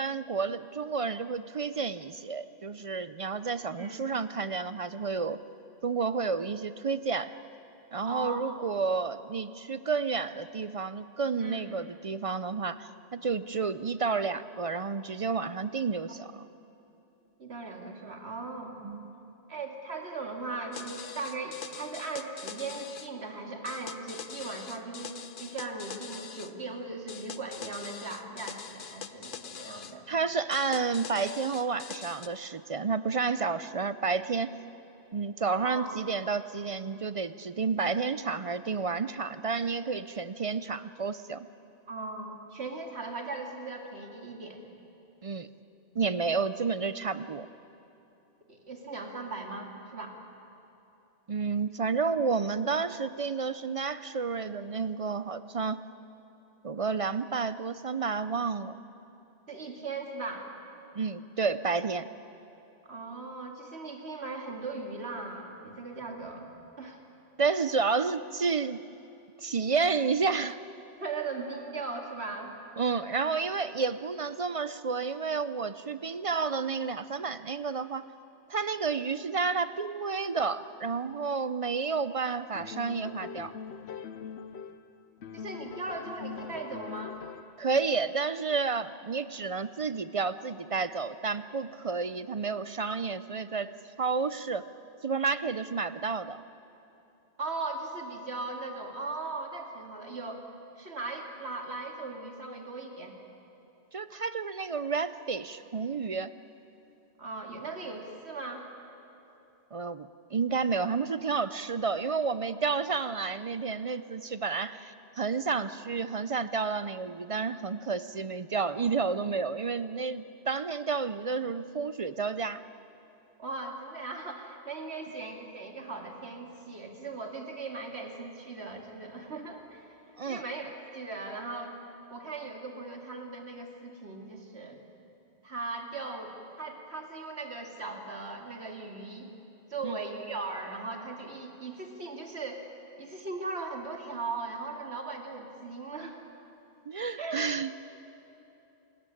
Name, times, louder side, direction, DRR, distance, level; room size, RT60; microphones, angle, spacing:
voice 1, 0.0-5.4 5.8-7.3 7.9-16.5 18.8-19.3 30.1-34.5 35.1-41.5 45.2-45.5 45.9-47.5 51.3-55.8 56.6-58.8 60.9-62.1 67.4-68.8 69.4-70.6 72.8-78.0 78.5-83.5 87.6-93.7 94.0-94.6 95.0-96.4 103.9-106.3 109.7-122.6 130.2-130.4 139.8-140.0 146.9-147.7, right 5 dB, 45° right, 14 dB, 0.5 m, -31 dB
voice 2, 8.0-8.6 11.4-11.6 16.1-16.2 17.4-18.8 19.5-30.1 35.6-36.0 41.9-44.6 48.5-50.2 59.5-60.5 62.8-66.5 66.8-67.0 71.0-72.5 85.3-87.2 97.4-100.4 100.8-103.2 107.2-108.7 123.4-130.0 130.2-131.8 132.1-134.8 135.4-139.3 139.7-142.6 143.0-146.2 147.2-147.4, right 3 dB, 80° right, 3 dB, 2.6 m, -38 dB
sound 1, 20.7-23.1 23.6-26.5 27.1-29.9 30.5-32.3, left 7 dB, 55° left, 0.9 m, -43 dB
sound 2, 82.5-84.9 85.2-87.6, left 7 dB, 80° left, 1.1 m, -42 dB
28.5 x 13.5 x 9.9 m, 2.9 s
omnidirectional pair, 1.1 m